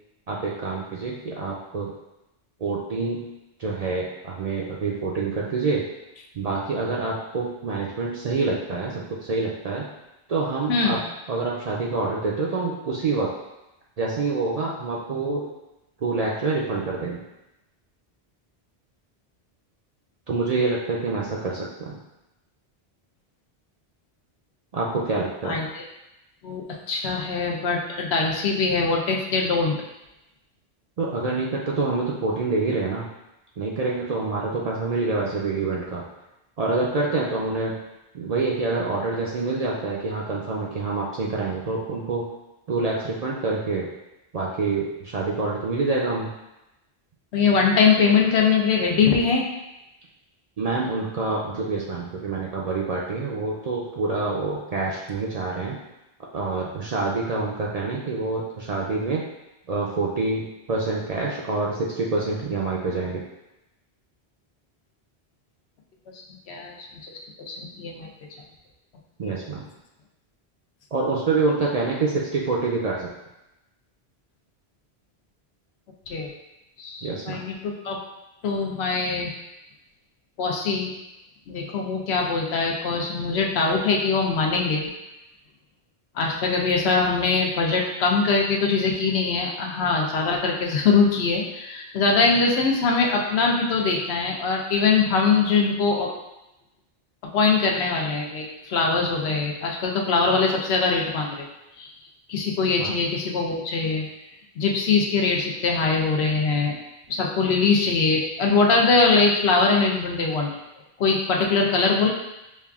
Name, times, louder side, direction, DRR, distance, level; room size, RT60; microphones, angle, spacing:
voice 1, 0.3-1.9 2.6-3.2 3.6-5.9 6.3-9.9 10.3-11.0 11.3-13.3 14.0-15.5 16.0-17.2 20.3-22.0 24.7-25.6 31.0-33.1 33.6-36.0 36.6-37.8 38.1-42.2 42.7-43.9 44.3-46.3 50.6-55.8 56.3-59.2 59.7-63.2 69.2-69.7 70.9-73.1 77.0-77.4 102.8-102.9, right 3 dB, 55° right, -4 dB, 0.4 m, -26 dB
voice 2, 10.7-11.0 25.4-25.8 26.4-29.8 47.3-49.4 66.5-67.1 67.5-68.1 69.2-69.4 76.1-76.3 76.8-78.0 78.4-79.3 80.4-80.9 81.5-84.8 86.2-96.1 97.3-101.5 101.8-101.9 102.3-104.1 104.6-106.8 107.1-110.5 111.0-112.1, left 4 dB, 90° left, 0 dB, 0.9 m, -22 dB
5.3 x 2.4 x 2.3 m, 0.94 s
omnidirectional pair, 1.1 m